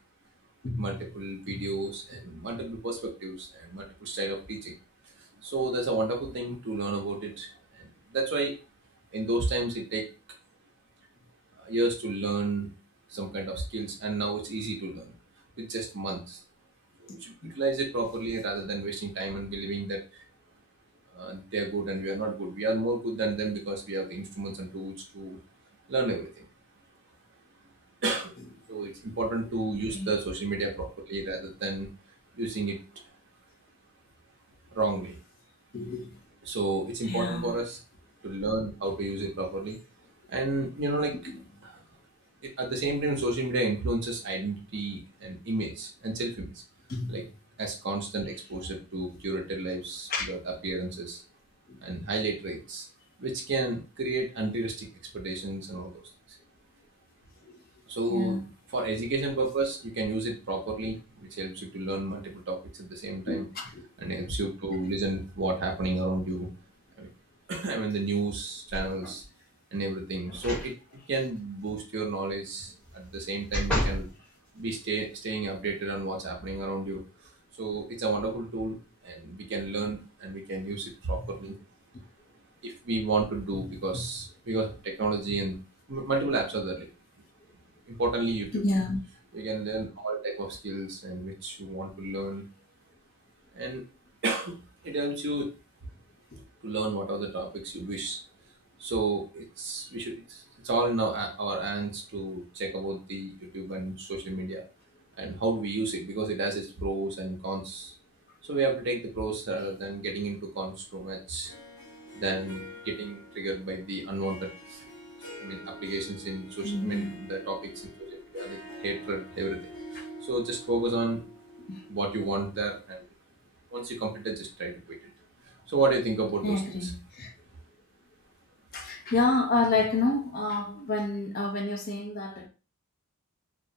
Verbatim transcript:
with multiple videos and multiple perspectives and multiple style of teaching. So that's a wonderful thing to learn about it. And that's why in those times it take years to learn some kind of skills, and now it's easy to learn with just months. You should utilize it properly rather than wasting time and believing that uh, they are good and we are not good. We are more good than them because we have the instruments and tools to learn everything. So it's important to use the social media properly rather than using it wrongly. So it's important Yeah. for us to learn how to use it properly. And you know, like it- at the same time, social media influences identity and image and self-image, like as constant exposure to curated lives, your appearances, and highlight rates, which can create unrealistic expectations and all those things. Yeah. So for education purpose, you can use it properly, which helps you to learn multiple topics at the same time, and helps you to listen what happening around you. I mean, I mean the news channels and everything. So it, it can boost your knowledge at the same time. You can be stay, staying updated on what's happening around you. So it's a wonderful tool, and we can learn and we can use it properly if we want to do, because because technology and m- multiple apps are there. Like, importantly, YouTube. Yeah. We can learn all type of skills and which you want to learn, and it helps you to learn what are the topics you wish. So it's we should it's, it's all in our, our hands to check about the YouTube and social media and how we use it, because it has its pros and cons. So we have to take the pros rather than getting into cons too much, than getting triggered by the unwanted, I mean, applications in social, I mean, the topics in social media, like hatred, everything. So just focus on what you want there, and once you complete it, just try to quit it. So what do you think about I those agree. things? Yeah, uh, like you know, uh, when uh, when you're saying that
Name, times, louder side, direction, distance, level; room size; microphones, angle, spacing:
voice 1, 0.8-4.7 5.4-8.5 9.1-10.1 11.6-12.7 13.1-15.1 15.6-16.4 17.0-20.0 21.1-25.4 25.9-26.5 28.0-28.3 28.7-31.9 32.3-32.8 34.7-35.2 36.5-37.8 38.2-39.8 40.3-41.2 41.6-41.8 42.6-46.5 47.1-47.2 47.6-51.2 51.8-52.9 53.2-54.9 55.1-56.1 57.9-58.4 58.7-63.4 64.0-66.5 67.0-67.1 67.5-69.2 69.7-70.7 71.1-74.1 74.5-77.0 77.6-78.8 79.0-81.5 82.6-85.6 85.9-86.9 87.9-88.6 89.3-92.4 93.5-93.8 94.2-94.6 94.8-95.5 96.6-98.2 98.8-104.6 105.2-107.9 108.5-111.5 112.1-114.8 115.4-117.9 118.3-121.2 121.9-123.1 123.7-125.0 125.4-126.6, right 2 dB, 55° right, 0.6 m, -32 dB
voice 2, 29.7-30.1 35.7-36.2 37.1-37.5 46.9-47.2 50.1-50.3 51.7-51.8 57.4-57.6 58.1-58.4 63.3-64.2 70.3-70.4 83.9-84.0 88.5-89.0 96.3-96.4 116.6-117.1 121.6-121.8 126.4-127.3 128.7-132.5, left 2 dB, 40° left, 0.5 m, -29 dB
sound 1, 68.7-69.2 70.3-70.7 71.1-71.2 72.8-74.1 74.7-74.8, left 1 dB, 5° left, 0.9 m, -31 dB
Harp, 111.4-122.6, equal, 85° left, 0.8 m, -46 dB
2.3 x 2.0 x 2.7 m
head